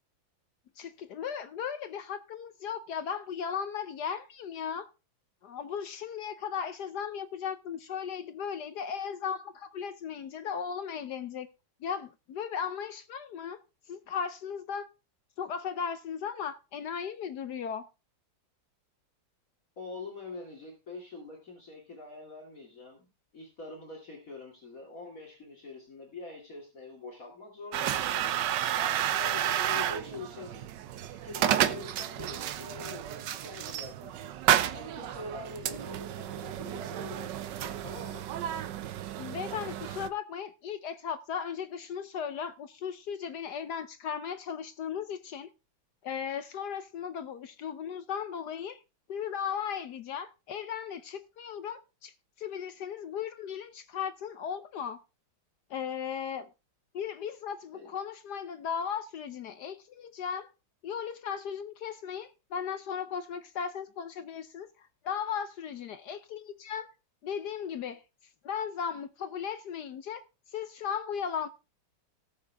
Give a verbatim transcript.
Çık git. Böyle, böyle bir hakkınız yok ya. Ben bu yalanları yer miyim ya? Aa, bu şimdiye kadar işte zam yapacaktım. Şöyleydi böyleydi. E zammı kabul etmeyince de oğlum evlenecek. Ya böyle bir anlayış var mı? Sizin karşınızda çok affedersiniz ama enayi mi duruyor? Oğlum evlenecek. Beş yılda kimseye kiraya vermeyeceğim. İhtarımı da çekiyorum size. on beş gün içerisinde, bir ay içerisinde evi boşaltmak zorunda kalacağım. Anlamaya çalışın. Ona beyefendi kusura bakmayın. İlk etapta öncelikle şunu söylüyorum. Usulsüzce beni evden çıkarmaya çalıştığınız için eee, sonrasında da bu üslubunuzdan dolayı sizi dava edeceğim. Evden de çıkmıyorum. Çıkabilirseniz buyurun gelin çıkartın. Oldu mu? Eee bir, bizzat bu E, konuşmayı da dava sürecine ekleyeceğim. Yo lütfen sözümü kesmeyin. Benden sonra konuşmak isterseniz konuşabilirsiniz. Dava sürecine ekleyeceğim. Dediğim gibi ben zammı kabul etmeyince siz şu an bu yalan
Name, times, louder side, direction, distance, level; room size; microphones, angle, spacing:
voice 1, 0.8-4.9 5.4-11.5 11.8-13.6 13.9-14.9 15.4-17.8 39.2-45.5 46.0-48.8 49.1-55.0 55.7-56.5 56.9-60.5 60.8-66.9 67.2-68.0 68.4-70.2 70.5-71.5, left 7 dB, 65° left, 1.3 m, -36 dB
voice 2, 19.8-28.5 28.7-30.7 31.1-34.2 34.7-38.2 57.7-57.9, left 3 dB, 45° left, 3.0 m, -45 dB
sound 1, 27.7-40.1, right 11 dB, 70° right, 1.3 m, -31 dB
18.5 x 6.5 x 3.5 m
omnidirectional pair, 2.1 m